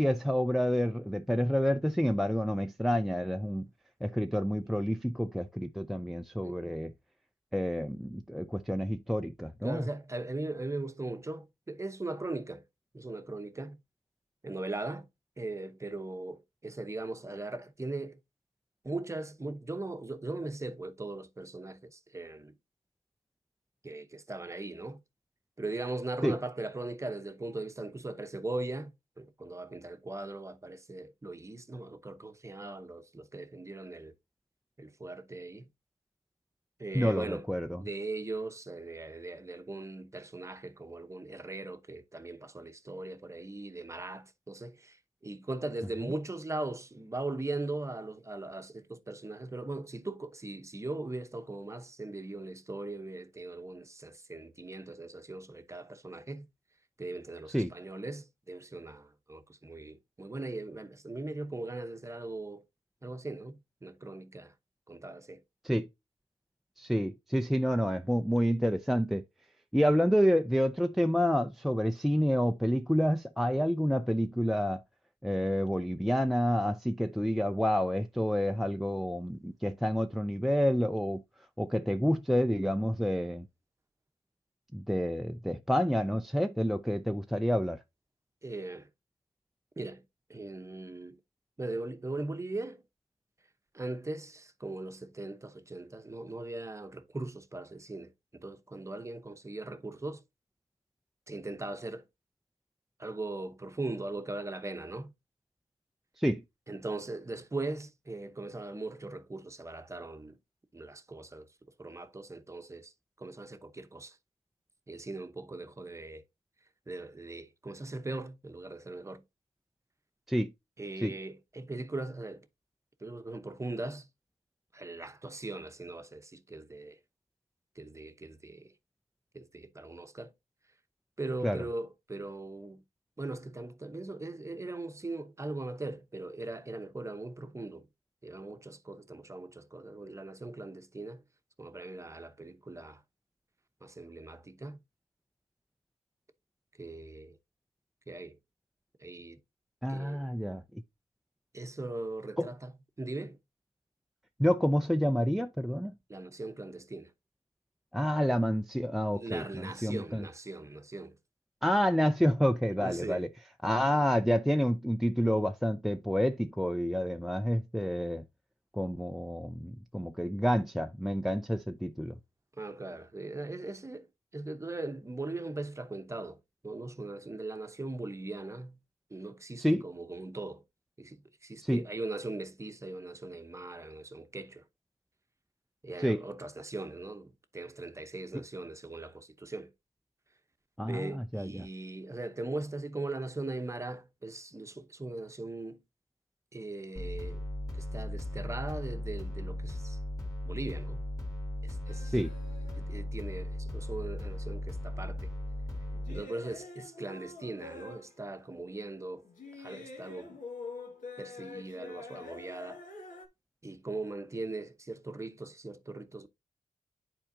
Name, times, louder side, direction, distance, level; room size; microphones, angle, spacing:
voice 1, 0.0-3.7 4.0-6.9 7.5-9.9 26.2-26.3 36.9-37.8 57.5-57.7 65.6-65.9 66.8-69.2 69.7-74.8 75.2-81.2 81.6-83.5 84.7-87.8 106.2-106.4 120.3-120.5 121.0-121.2 131.4-131.6 149.8-150.8 152.4-152.5 154.4-155.9 157.9-160.2 161.6-163.3 163.6-168.3 168.7-172.1 179.6-179.8 181.6-181.8 186.0-186.2 188.3-188.4 190.8-191.5 202.1-202.3, equal, ahead, 0.4 m, -29 dB
voice 2, 9.6-12.6 12.9-13.8 14.4-15.1 15.4-18.2 18.8-22.5 23.8-25.0 25.6-34.1 34.8-35.7 36.8-37.5 37.8-56.5 57.0-62.6 63.0-64.5 64.9-65.4 88.4-88.9 89.8-90.0 90.3-91.2 91.6-92.8 93.7-100.2 101.3-102.1 103.0-105.1 106.7-110.4 110.7-111.5 111.8-112.9 113.2-114.2 114.9-116.2 116.9-119.2 120.8-122.5 123.0-124.1 124.7-127.0 127.8-128.7 129.3-130.3 131.2-132.8 133.2-137.9 138.2-141.2 141.6-143.0 143.8-144.8 146.8-147.4 148.1-148.4 149.0-149.4 149.9-150.3 151.5-152.7 153.0-153.4 156.1-157.1 159.1-161.2 162.8-163.2 172.6-174.1 174.3-176.4 176.6-178.8 179.1-180.6 181.0-184.6 185.8-189.7 190.9-195.8 196.5-197.4 197.7-200.0 200.4-201.0 201.6-202.2 202.8-205.3 206.1-209.2 209.5-210.4 211.2-212.8 213.6-216.3, right 2 dB, 20° right, 0.8 m, -40 dB
sound 1, 197.0-206.2, left 1 dB, 25° left, 2.3 m, -37 dB
sound 2, 201.9-203.7 204.1-208.6 209.2-213.3, left 3 dB, 80° left, 1.8 m, -47 dB
10.0 x 4.5 x 2.6 m
wide cardioid pair, 90°, 13 cm